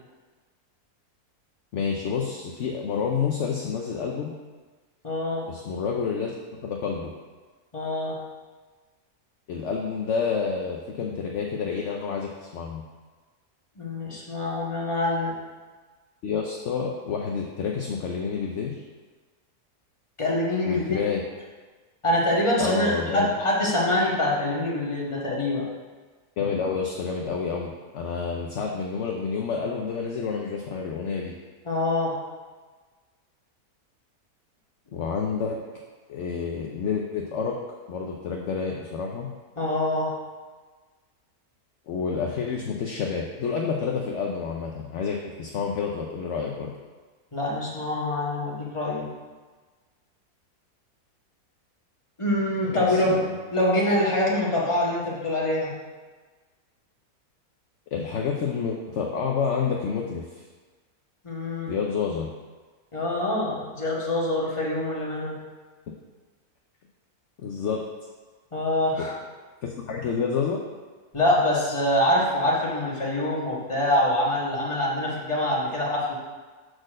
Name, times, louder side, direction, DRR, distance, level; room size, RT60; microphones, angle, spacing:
voice 1, 1.7-4.3 5.5-6.3 6.6-7.1 9.5-12.8 16.2-18.8 20.6-21.2 22.6-23.3 26.4-31.3 34.9-35.6 36.1-37.6 37.9-39.3 41.9-46.7 52.7-53.3 57.9-60.4 61.7-62.3 67.4-67.8 69.0-69.1 69.6-70.6, left 6 dB, 60° left, 0 dB, 0.9 m, -29 dB
voice 2, 5.0-5.5 7.7-8.2 13.8-15.3 20.2-21.0 22.0-25.6 31.6-32.2 39.6-40.1 47.3-49.1 52.2-53.2 53.5-55.7 61.2-61.7 62.9-65.4 68.5-69.1 71.1-76.1, left 1 dB, 20° left, -5 dB, 1.5 m, -25 dB
6.3 x 4.2 x 6.3 m, 1.4 s
omnidirectional pair, 1.6 m